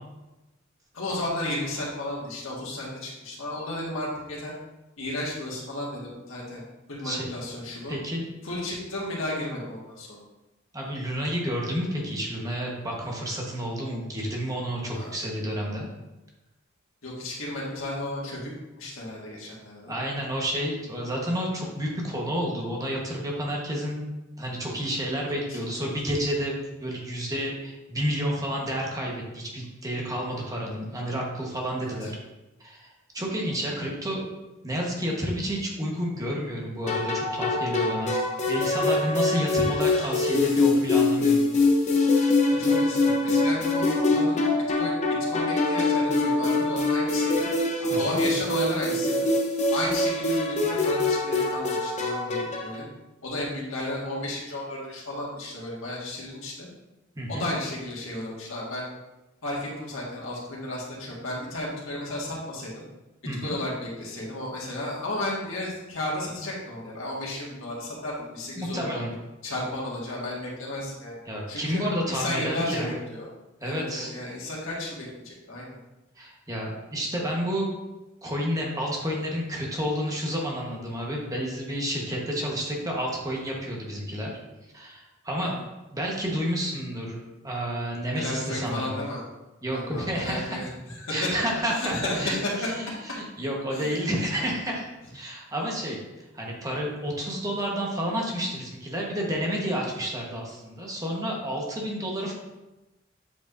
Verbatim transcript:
Ama o zamanlar yirmi sent falan işte otuz sente çıkmış falan. Ondan dedim artık yeter. İğrenç burası falan dedim zaten. Full Şey, manipülasyon şu bu. peki Full çıktım bir daha girmedim ondan sonra. abi Luna'yı gördün mü peki hiç? Luna'ya bakma fırsatın oldu mu? Girdin mi onu çok Ha. yükseldiği dönemde? Yok hiç girmedim zaten o çökük gitmişti herhalde geçenlerde. Aynen o şey zaten o çok büyük bir konu oldu. Ona yatırım yapan herkesin hani çok iyi şeyler bekliyordu. Sonra bir gecede böyle yüzde bir milyon falan değer kaybetti. Hiçbir değeri kalmadı paranın. Hani rug pull falan Evet. dediler. Çok ilginç ya kripto ne yazık ki yatırım için hiç uygun görmüyorum bu arada. Çok tuhaf geliyor bana. Ve insanlar bunu nasıl yatırım olarak tavsiye edebiliyor onu bile anlamıyorum. O çok eski. Eskiden o zamanın Bitcoin, Bitcoin bekleyen tane bir vardı. Onun aynısıydı. Babam yaşayan olaylar aynısıydı. Aynı şekilde birbirine falan hiçbir yere kalmamıştı falan böyle. O da en büyüklerden on beşinci on dördüncü falan işte böyle bayağı şişirilmişti. Hı O da hı. aynı şekilde şey olmuştu abi. Ben fark ettim zaten altcoin'ler aslında çok. Ben bir tane Bitcoin'i mesela satmasaydım, Hı hı. Bitcoin olarak bekleseydim o mesela ama ben yine kârda satacaktım onu. Yani ben on beş yirmi dolara satardım. Bir sekiz on Muhtemelen. çarpı on alacağım ben beklemezdim yani. Ya kim bu Çünkü arada insan tahmin eder yıllarca ki? bekliyor. Evet. Evet. Yani insan kaç yıl bekleyecek? Aynen. Ya işte ben bu coinler, altcoin'lerin kötü olduğunu şu zaman anladım abi. Biz bir şirkette çalıştık ve altcoin yapıyordu bizimkiler. Ama belki duymuşsundur. Aa, Nemesis'ti Lens coin falan sanırım. değil mi? Yok. Yok. Yok o değil. Ama şey hani para otuz dolardan falan açmıştı bizimkiler. Bir de deneme diye açmışlardı aslında. Sonra altı bin doları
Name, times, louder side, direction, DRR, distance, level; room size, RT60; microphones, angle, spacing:
voice 1, 0.9-4.5 5.0-6.6 6.9-7.9 8.4-10.2 14.9-15.1 17.0-18.5 18.8-20.1 25.5-25.6 31.8-32.1 42.5-44.4 44.8-47.5 47.8-49.3 49.7-52.9 53.2-56.7 57.3-58.9 59.4-62.8 63.4-69.0 69.4-71.2 71.5-73.3 73.6-75.7 85.4-85.5 88.1-89.2 89.7-91.3 91.7-92.9 93.7-94.0, left 1 dB, 80° left, -4 dB, 1.8 m, -33 dB
voice 2, 7.9-8.2 10.7-15.9 19.9-24.0 24.4-32.1 32.6-32.9 33.1-34.3 34.6-38.1 38.5-41.4 47.9-48.2 57.1-57.5 63.2-63.6 68.5-69.1 71.3-72.9 73.6-74.1 76.2-77.7 78.2-84.3 84.7-85.5 85.9-87.2 87.4-89.0 89.6-90.6 91.1-92.4 92.8-92.9 93.1-96.0 96.3-102.3, equal, 15° right, -2 dB, 1.3 m, -30 dB
sound 1, 36.9-52.8, left 2 dB, 35° left, 0.9 m, -24 dB
8.1 x 4.8 x 2.6 m, 1.0 s
head